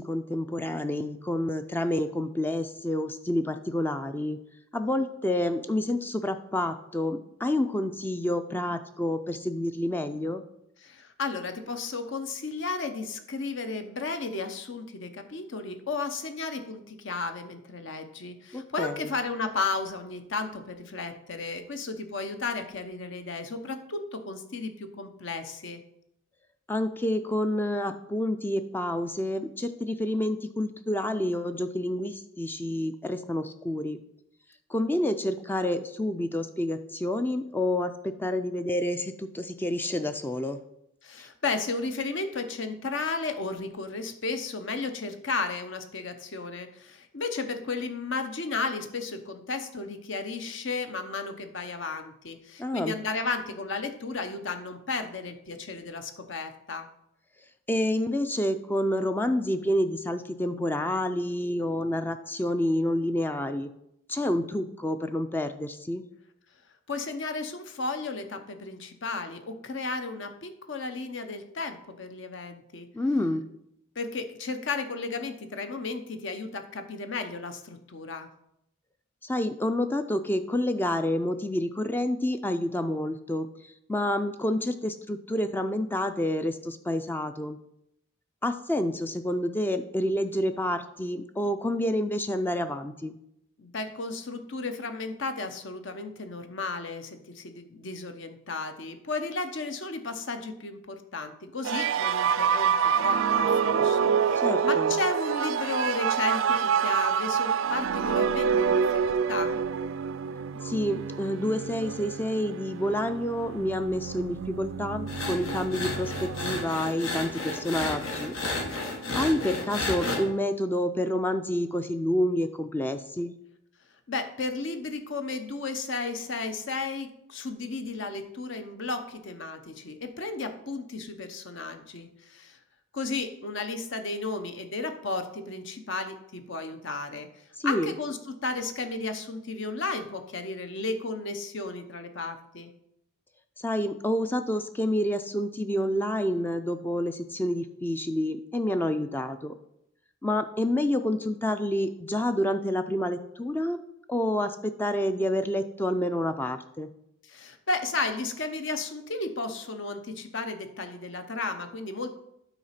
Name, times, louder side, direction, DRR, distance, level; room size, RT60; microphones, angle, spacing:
voice 1, 0.0-4.4 4.7-10.4 18.5-19.1 26.7-34.0 34.7-40.6 41.2-41.3 52.6-52.9 57.7-63.7 64.1-66.0 72.9-73.4 79.2-83.5 83.9-87.6 88.4-93.2 104.4-105.0 110.6-118.3 119.1-123.3 137.6-137.9 143.6-149.5 150.2-153.8 154.1-156.9, left 1 dB, 10° left, 9 dB, 0.3 m, -28 dB
voice 2, 10.8-25.8 41.0-56.9 66.9-72.9 74.0-78.3 93.6-109.6 124.1-132.6 132.9-137.3 137.6-142.7 157.2-162.1, left 3 dB, 60° left, 8 dB, 0.8 m, -34 dB
sound 1, 101.6-116.7, right 7 dB, 70° right, 0.4 m, -27 dB
sound 2, 115.1-120.2, left 2 dB, 85° left, 1.5 m, -32 dB
9.2 x 4.1 x 5.7 m, 0.78 s
head